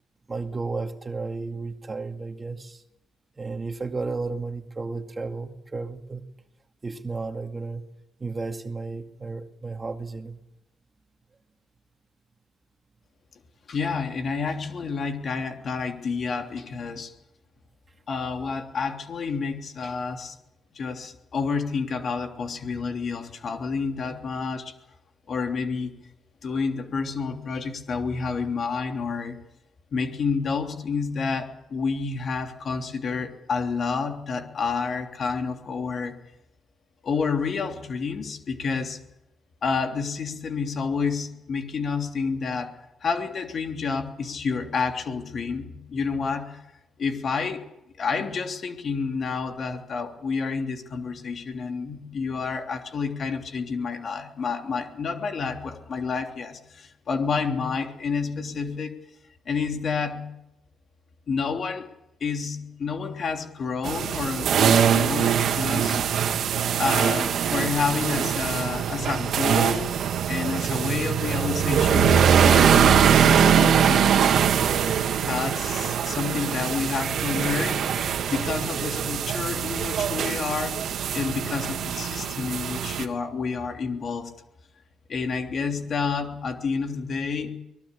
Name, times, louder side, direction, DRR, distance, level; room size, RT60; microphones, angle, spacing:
voice 1, 0.3-2.8 3.4-6.3 6.8-7.9 8.2-10.4, right 3 dB, 30° right, 6 dB, 2.2 m, -33 dB
voice 2, 13.7-17.1 18.1-20.4 20.7-24.7 25.3-25.9 26.4-29.4 29.9-36.2 37.0-39.0 39.6-42.7 43.0-46.6 47.0-47.6 48.0-58.9 59.4-60.3 61.3-61.9 62.2-66.0 66.8-69.9 70.3-74.4 75.3-77.9 78.3-80.7 81.1-84.3 85.1-87.6, left 5 dB, 50° left, 4 dB, 3.3 m, -29 dB
sound 1, 63.8-83.0, right 8 dB, 65° right, 1.9 m, -22 dB
24.0 x 20.0 x 8.4 m, 0.87 s
cardioid pair, 80°, 0 cm